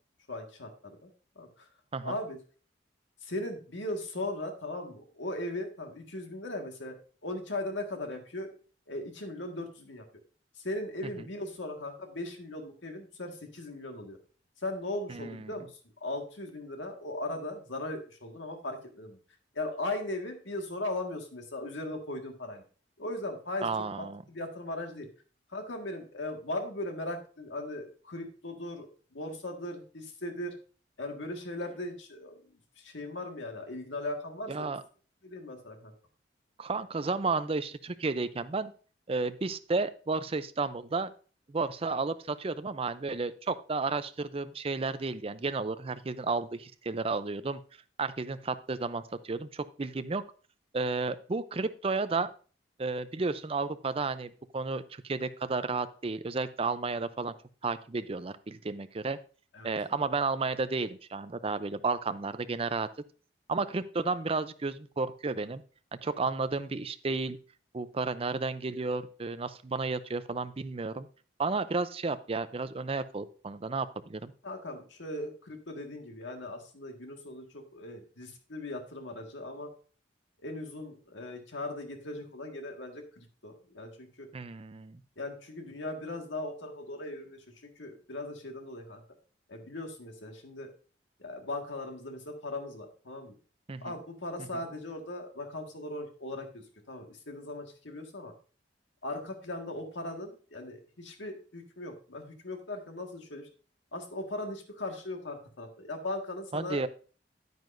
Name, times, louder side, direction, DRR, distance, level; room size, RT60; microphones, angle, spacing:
voice 1, 0.3-1.1 1.3-1.7 2.0-2.4 3.2-6.9 7.2-8.5 8.9-10.0 10.6-14.2 14.6-19.2 19.5-22.6 23.0-23.7 24.0-25.1 25.5-30.5 31.0-32.5 32.8-34.7 35.2-35.9 59.5-59.7 74.4-79.7 80.4-84.3 85.2-89.0 89.5-90.7 91.2-93.4 93.8-98.3 99.0-103.5 103.9-106.9, left 1 dB, 85° left, 4 dB, 1.7 m, -38 dB
voice 2, 15.1-15.6 23.6-24.2 34.5-34.8 36.6-38.7 39.1-41.1 41.5-47.6 48.0-50.2 50.7-52.3 52.8-57.3 57.6-59.2 59.6-62.9 63.5-65.6 66.0-67.4 67.7-71.1 71.4-74.3 84.3-85.0 93.7-93.9 106.5-106.9, right 3 dB, 30° right, 12 dB, 0.5 m, -32 dB
9.4 x 9.4 x 2.6 m, 0.39 s
head